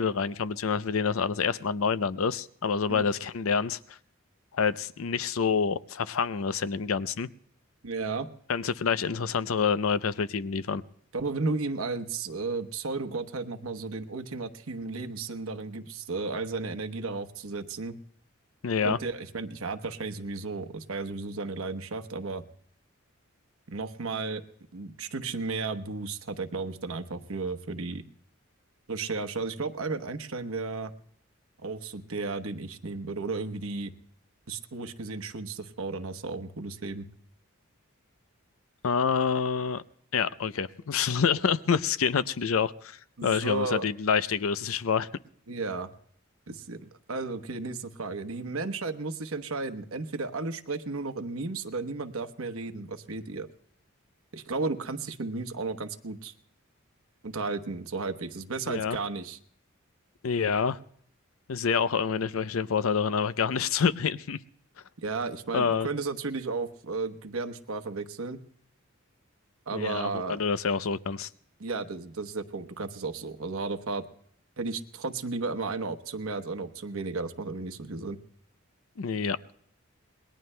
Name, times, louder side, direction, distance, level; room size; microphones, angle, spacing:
voice 1, 0.0-4.0 4.5-7.3 8.5-10.8 18.6-19.0 38.8-39.8 40.1-45.1 58.7-59.0 60.2-60.8 61.5-64.4 65.5-65.9 69.7-71.3 79.0-79.4, left 6 dB, 75° left, 0.6 m, -27 dB
voice 2, 7.8-8.3 11.1-18.0 18.8-22.4 23.7-24.4 24.7-28.0 28.9-30.9 31.6-33.9 34.5-37.1 43.2-43.9 45.5-45.9 46.5-53.5 54.3-56.3 57.2-59.4 65.0-68.4 69.7-70.4 71.6-74.0 74.6-78.2, right 3 dB, 90° right, 1.0 m, -34 dB
27.5 x 21.0 x 2.2 m
head